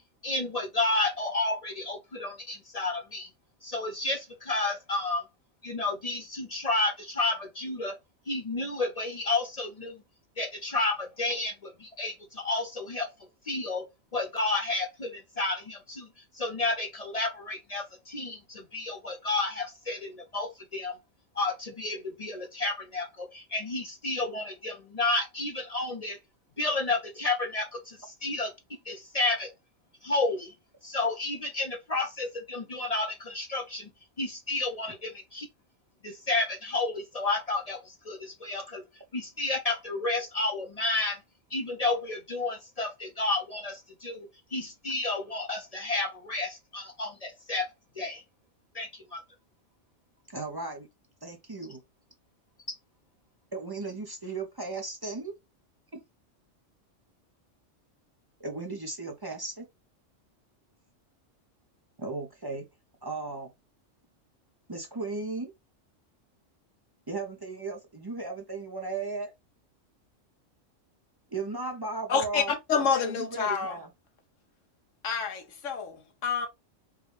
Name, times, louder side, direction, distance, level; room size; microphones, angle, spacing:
voice 1, 0.0-3.3 3.6-5.3 5.6-8.0 8.3-10.0 10.4-13.1 13.4-13.9 14.1-21.0 21.3-26.2 26.6-28.5 28.8-29.5 30.0-30.5 30.8-33.9 34.2-35.5 36.0-38.8 39.1-41.2 41.5-47.7 48.0-48.2 48.7-49.2 52.7-52.8, left 2 dB, 35° left, 0.7 m, -31 dB
voice 2, 50.3-50.9 51.2-51.8 53.5-55.3 55.9-56.0 58.4-59.7 62.0-62.7 63.0-63.5 64.7-65.5 67.1-69.3 71.3-73.9, right 3 dB, 25° right, 0.5 m, -36 dB
voice 3, 72.1-73.7 75.0-76.5, left 6 dB, 85° left, 1.3 m, -28 dB
4.7 x 2.3 x 3.3 m
omnidirectional pair, 1.3 m